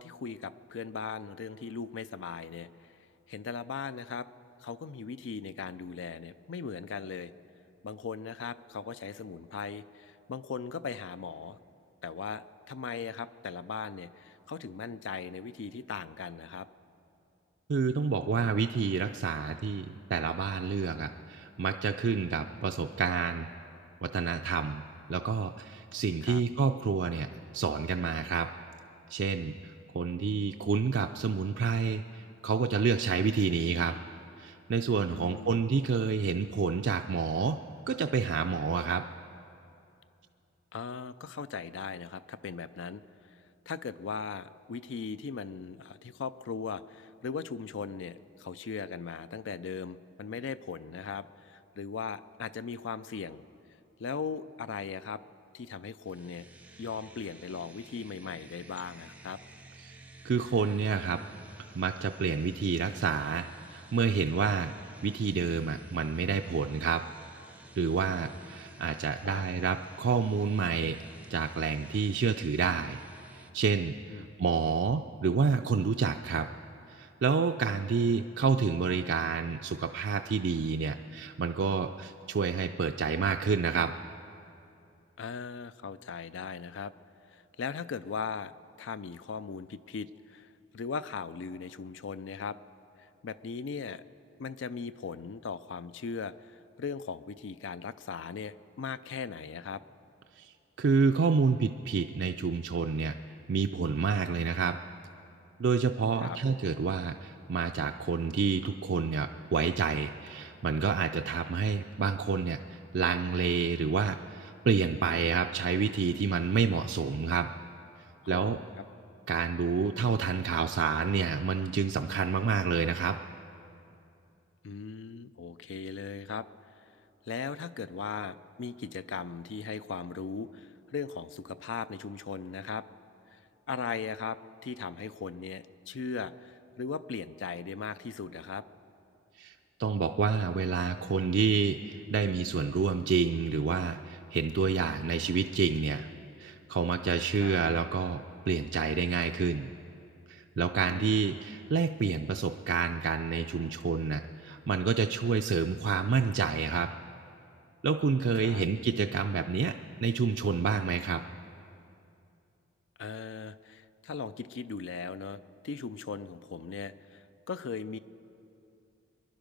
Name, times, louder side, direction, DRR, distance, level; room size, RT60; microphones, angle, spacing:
voice 1, 0.0-3.0 3.3-4.3 4.6-7.3 7.8-11.6 12.0-16.7 26.2-26.4 35.1-35.6 40.7-43.0 43.7-53.4 54.0-55.2 55.5-56.5 56.8-59.4 69.2-69.4 74.1-74.3 85.2-86.9 87.3-88.5 88.8-90.5 90.7-92.6 93.2-94.0 94.4-99.8 106.2-106.4 118.2-118.6 124.6-126.5 126.8-126.9 127.2-132.8 133.3-133.4 133.7-138.7 147.4-147.6 150.9-151.2 158.3-158.7 163.0-168.0, left 5 dB, 70° left, 16 dB, 0.4 m, -38 dB
voice 2, 17.7-23.5 24.0-24.8 25.1-27.3 27.5-28.5 29.1-29.5 29.9-34.0 34.4-37.6 37.9-39.1 59.8-60.0 60.2-61.2 61.7-64.7 65.0-67.1 67.8-71.0 71.3-73.0 73.3-76.5 76.9-83.9 100.4-100.5 100.8-103.1 103.5-104.8 105.6-117.5 118.3-118.6 119.3-123.2 139.4-139.5 139.8-146.1 146.4-149.7 150.3-156.9 157.8-161.2, right 5 dB, 60° right, 5 dB, 0.4 m, -29 dB
sound 1, 56.1-73.5, right 2 dB, 10° right, 0.5 m, -53 dB
24.0 x 11.0 x 5.2 m, 2.7 s
head